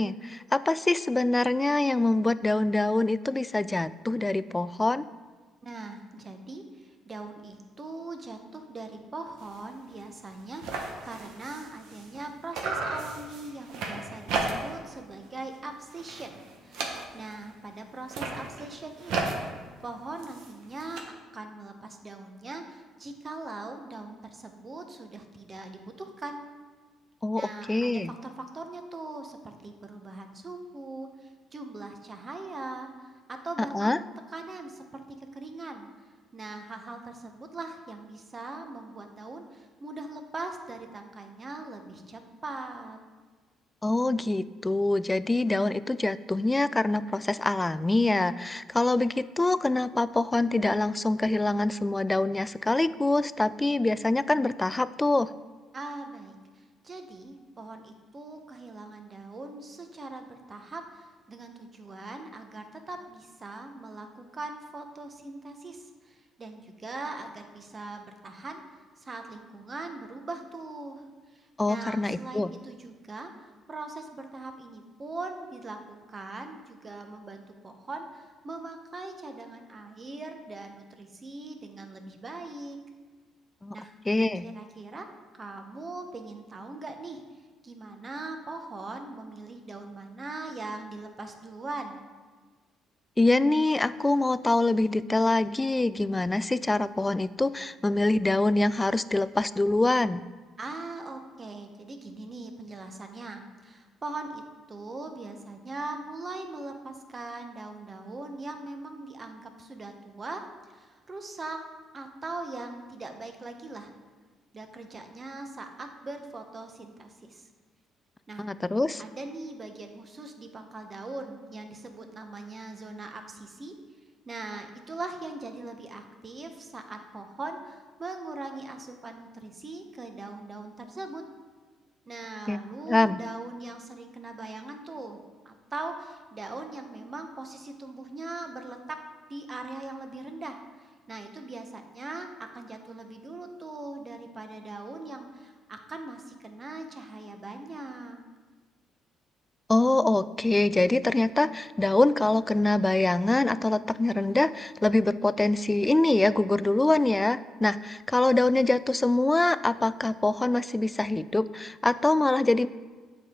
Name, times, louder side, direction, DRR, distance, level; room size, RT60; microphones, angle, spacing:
voice 1, 0.0-5.0 27.2-27.4 27.7-28.1 33.7-34.0 43.8-55.3 71.6-72.5 83.6-83.8 84.1-84.5 93.2-100.2 118.4-119.0 132.5-132.6 132.9-133.2 149.7-162.7, left 2 dB, 20° left, 15 dB, 0.3 m, -25 dB
voice 2, 5.6-19.3 19.8-21.0 21.3-26.4 27.3-34.0 34.3-35.0 35.3-35.9 36.3-43.0 55.7-68.6 69.0-71.0 71.3-82.8 83.7-83.9 84.4-85.1 85.3-87.2 87.6-92.0 100.6-104.4 104.7-111.6 111.9-113.9 114.5-117.5 118.3-118.4 119.0-123.7 124.3-131.2 132.1-135.2 135.4-139.0 139.3-148.2, right 2 dB, 35° right, 6 dB, 1.0 m, -41 dB
sound 1, 9.4-9.6 10.0-10.1 10.3-12.3 12.5-14.9 15.2-15.6 15.9-17.4 18.0-21.0, right 3 dB, 75° right, 1.0 m, -35 dB
7.6 x 4.9 x 3.7 m, 1.4 s
supercardioid pair, 60°, 0 cm